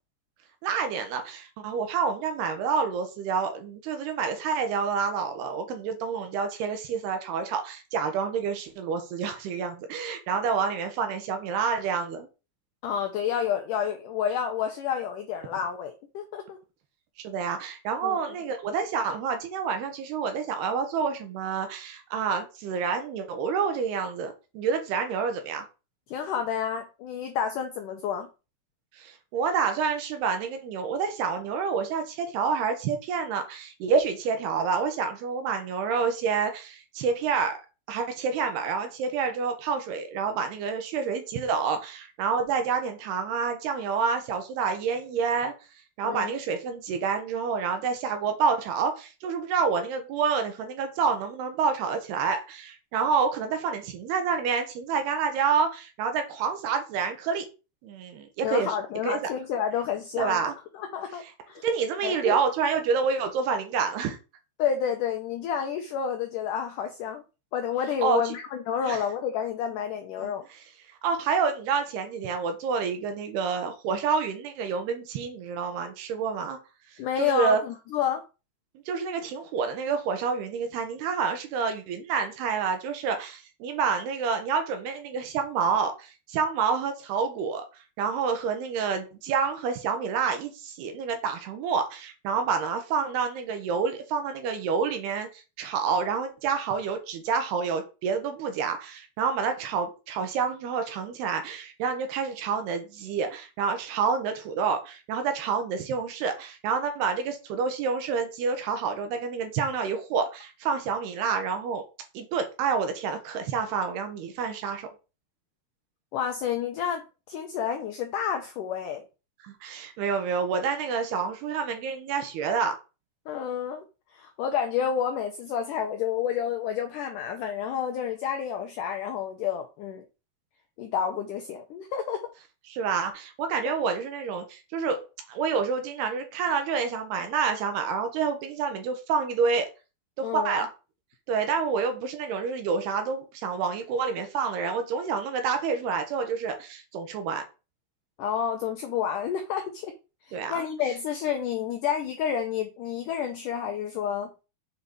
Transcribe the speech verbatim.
辣一点的啊，我怕我们这儿买不到螺丝椒，嗯最多就买个菜椒都拉倒了。我可能就灯笼椒切个细丝儿炒一炒，假装这个是螺丝椒这个样子，然后再往里面放点小米辣这样子。哦，对，要有要有，我要我是要有一点儿辣味。是的呀，然后那嗯，个我在想的话，今天晚上其实我在想我要不要做个什么啊孜然牛肉这个样子？你觉得孜然牛肉怎么样？挺好的呀。你打算怎么做？我打算是把那个牛，我在想我牛肉我是要切条还是切片呢？也许切条吧。我想说我把牛肉先切片儿，还是切片吧。然后切片儿之后泡水，然后把那个血水挤走，然后再加点糖啊、酱油啊、小苏打腌一腌，然后把那个嗯。水分挤干之后，然后再下锅爆炒。就是不知道我那个锅和那个灶能不能爆炒得起来。然后我可能再放点芹菜在里面，芹菜、干辣椒，然后再狂撒孜然颗粒。嗯，也可以挺好，挺好，也可以撒，听起来都很香。对吧？跟你这么一嗯，聊，我突然又觉得我有做饭灵感了。对对对，你这样一说，我都觉得啊，好香。我得我得哦，我没去，有牛肉了，我得赶紧再买点牛肉。哦，还有你知道前几天我做了一个那个火烧云那个油焖鸡，你知道吗？你吃过吗？就没有，怎是么做？就是那个挺火的那个火烧云那个餐厅，它好像是个云南菜吧，就是你把那个你要准备那个香茅、香茅和草果，然后和那个姜和小米辣一起那个打成沫，然后把它放到那个油里，放到那个油里面炒，然后加蚝油，只加蚝油，别的都不加，然后把它炒炒香之后盛起来，然后你就开始炒你的鸡，然后炒你的土豆，然后再炒你的西红柿。然后呢，把这个土豆、西红柿和鸡都炒好之后，再跟那个酱料一和，放小米辣，然后一炖，哎呀，我的天，可下饭了！我讲米饭杀手。哇塞，你这样听起来你是大厨哎。没有没有，我在那个小红书上面跟人家学的。嗯，我感觉我每次做菜，我就我就我就怕麻烦，然后就是家里有啥，然后我就嗯一捣鼓就行。是吧？我感觉我就是那种，就是我有时候经常就是看到这也想买，那也想买，然后最后冰箱里面就放一堆，都坏嗯，了。对，但是我又不是那种就是有啥都想往一锅里面放的人，我总想弄个搭配出来，最后就是总吃不完。哦，总吃不完，那这，对啊。那你每次是你你家一个人，你你一个人吃，还是说？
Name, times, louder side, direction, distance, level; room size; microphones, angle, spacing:
voice 1, 0.6-12.3 17.2-25.7 29.0-37.6 37.9-45.5 46.0-57.5 57.8-58.8 59.1-59.3 60.2-60.5 61.6-64.2 68.0-68.3 68.9-69.0 70.2-70.6 71.0-76.6 77.2-77.6 78.9-87.6 88.0-111.8 112.1-114.9 119.4-122.8 132.7-135.0 135.3-139.7 140.2-140.7 141.3-147.4 150.3-150.6, right 5 dB, 80° right, 3.1 m, -28 dB
voice 2, 12.8-16.6 18.0-18.2 26.1-28.3 46.0-46.3 58.4-61.7 62.0-62.4 64.6-67.2 67.5-70.4 77.0-78.2 116.1-119.1 123.3-123.9 124.1-130.1 130.8-132.2 133.6-133.7 140.2-140.6 148.2-149.9 150.3-154.3, left 8 dB, 85° left, 1.8 m, -30 dB
7.5 x 5.3 x 4.1 m
omnidirectional pair, 4.7 m